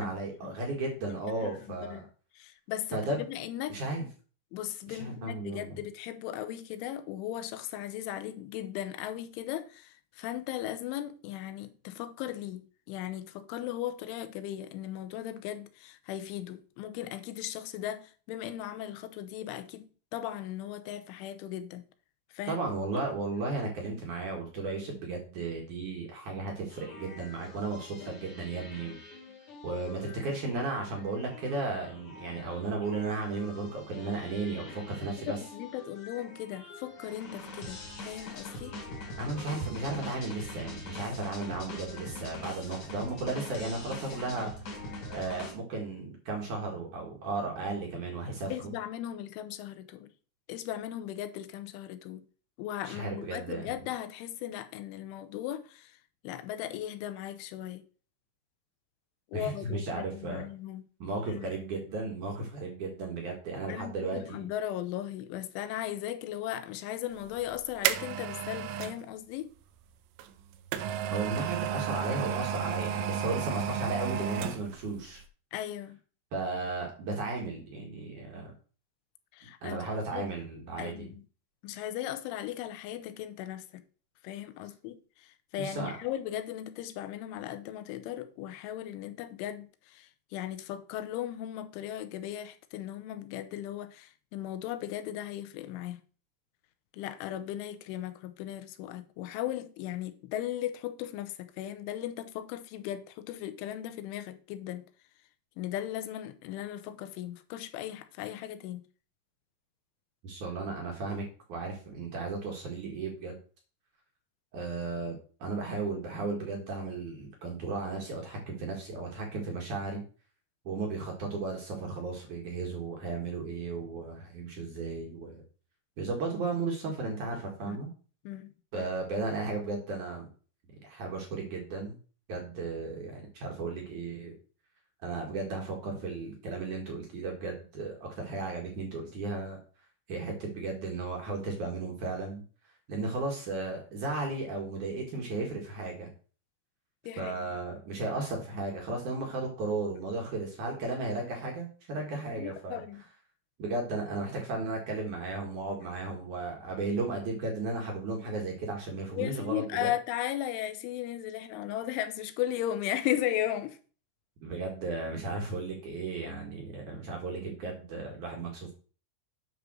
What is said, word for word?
عليّا آه، غالي جدًا آه، ف بس ب فده بما مش إنك عارف، بُص، بما مش عارف إنك أعمل إيه بجد والله. بتحبه أوي كده وهو شخص عزيز عليك جدًا أوي كده، فأنت لازمًا يعني تفكّر ليه، يعني تفكّر له هو بطريقة إيجابية إن الموضوع ده بجد هيفيده. ممكن أكيد الشخص ده بما إنه عمل الخطوة دي يبقى أكيد طبعًا إن هو تعب في حياته جدًا، فاهم طبعًا والله قصدي؟ والله أنا اتكلمت معاه وقُلت له: "يا يوسف بجد دي حاجة هتفرق جدًا معاك وأنا مبسوط لك جدًا يا ابني، وما تفتكرش إن أنا عشان باقول لك كده إن يعني أو إن أنا باقول إن أنا هاعمل إيه من غيرك أو كده إن أنا أناني أو بافكر في نفسي سيبك بس." إن أنت تقول لهم كده، فكّر أنت في كده، فاهم قصدي؟ أنا مش عارف مش عارف أتعامل لسه يعني، مش عارف أتعامل معاهم بجد لسه بعد الموقف ده، هم كلها لسه يعني خلاص هي كلها آآ ممكن كام شهر و أو أقر أقل كمان وهيسافروا. اشبع منهم الكام شهر دول، اشبع منهم بجد الكام شهر دول، مش ومع عارف الوقت بجد بجد يعني. هتحس لأ إن الموضوع لأ بدأ يهدى معاك شوية، واقعد مش واتكلم عارف معاهم. موقف غريب جدًا، موقف غريب جدًا بجد، أنا أنا لحد فاهمة دلوقتي ومقدّرة والله، بس أنا عايزاك اللي هو مش عايزة الموضوع يأثّر عليك أنت بالسلب، فاهم قصدي؟ هو من ناحية الأثر عليَّ هو أثّر عليَّ، بس هو لسه ما أثّرش عليَّ أوي لإن الناس ما مشوش، أيوه. فباتعامل يعني أنا أنا مش باحاول عايزاه أتعامل أيوه، عادي. مش عايزاه يأثّر عليك على حياتك أنت نَفْسك، فاهم قصدي؟ بُص فيعني حاول بجد إن أنت تشبع منهم على قد ما تقدر، وحاول إن أنت بجد يعني تفكّر لهم هُم بطريقة إيجابية، حتّة إن هُم بجد اللي هو الموضوع بجد ده هيفرق معاهم. لأ، ربنا يكرمك، ربنا يرزقك، وحاول يعني ده اللي تحطّه في نَفْسك، فاهم؟ ده اللي أنت تفكّر فيه بجد، حُط في الكلام ده في دماغك جدًا، إن ده اللي لازمًا اللي أنا أفكّر فيه، ما تفكّرش في أي ح في أي حاجة تاني. بُص والله أنا أنا فاهمِك وعارف أنتِ عايزة توصّلي لي إيه بجد. آآ أنا باحاول باحاول بجد أعمل control على نفسي أو أتحكّم في نفسي أو أتحكّم في مشاعري، وهُم بيخططوا بقى للسفر خلاص وبيجهّزوا هيعملوا إيه وهيمشوا إزاي، وبيضبّطوا بقى أمور السفر أنتِ عارفة إمم، فاهمة؟ إمم. ب بعيدًا عن أي حاجة بجد أنا يعني حابب أشكرِك جدًا، بجد يعني مش عارف أقول لِك إيه، أنا بجد هافكّر في الكلام اللي أنتِ قُلتيه ده بجد أكتر حاجة عجبتني أنتِ قُلتيها هي حتّة بجد إن هو حاول تشبع منهم فعلًا، لإن خلاص آه، زعلي أو مضايقتي مش هيفرق في حاجة، دي حقيقة. فمش هيأثّر في حاجة، خلاص لإن هُم خدوا القرار والموضوع خلص، فهل كلامي هيرجّع حاجة؟ مش هيرجّع حاجة، لأ طبعًا. فبجد أنا أنا محتاج فعلًا إن أنا أتكلّم معاهم وأقعد معاهم وأبيّن لهم قد إيه بجد إن أنا حابب لهم حاجة زي كده عشان ما ويا يفهمونيش سيدي غلط وده يبقى تعالَ يا سيدي ننزل إحنا ونقعد إحنا بس مش كل يوم يعني زيّهم. بجد مش عارف أقول لِك إيه، يعني مش عارف أقول لِك إيه بجد الواحد مكسوف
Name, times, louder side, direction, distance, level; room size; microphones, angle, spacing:
voice 1, 0.0-2.0 2.9-3.2 3.7-4.0 4.9-5.8 22.5-29.0 29.6-35.4 39.2-44.8 45.1-48.5 52.8-53.7 59.3-60.4 61.0-64.5 71.1-75.2 76.3-78.5 79.6-81.1 85.6-85.9 110.2-113.4 114.5-120.0 120.6-125.4 126.0-127.9 128.7-130.3 130.8-132.0 132.3-134.3 135.0-139.6 140.1-142.4 142.9-146.1 147.2-152.8 153.6-159.9 164.4-168.7, right 3 dB, 55° right, 2.7 m, -35 dB
voice 2, 1.3-3.8 4.5-21.9 22.3-22.6 22.9-23.1 35.3-38.8 48.5-50.1 50.5-52.3 52.6-56.0 56.2-57.9 59.3-60.8 61.3-61.6 63.7-69.5 75.5-76.0 79.3-80.3 80.8-81.3 81.6-83.8 84.2-96.0 96.9-104.9 105.6-108.9 127.5-127.8 128.2-128.9 147.0-147.5 152.3-153.0 159.1-163.8, left 12 dB, 85° left, 3.2 m, -37 dB
sound 1, 26.7-45.5, left 2 dB, 45° left, 3.2 m, -44 dB
Dental chair servo switch, 67.2-69.0 70.2-74.9 75.2-75.3, right 9 dB, 90° right, 3.3 m, -32 dB
9.5 x 5.0 x 6.2 m
omnidirectional pair, 5.5 m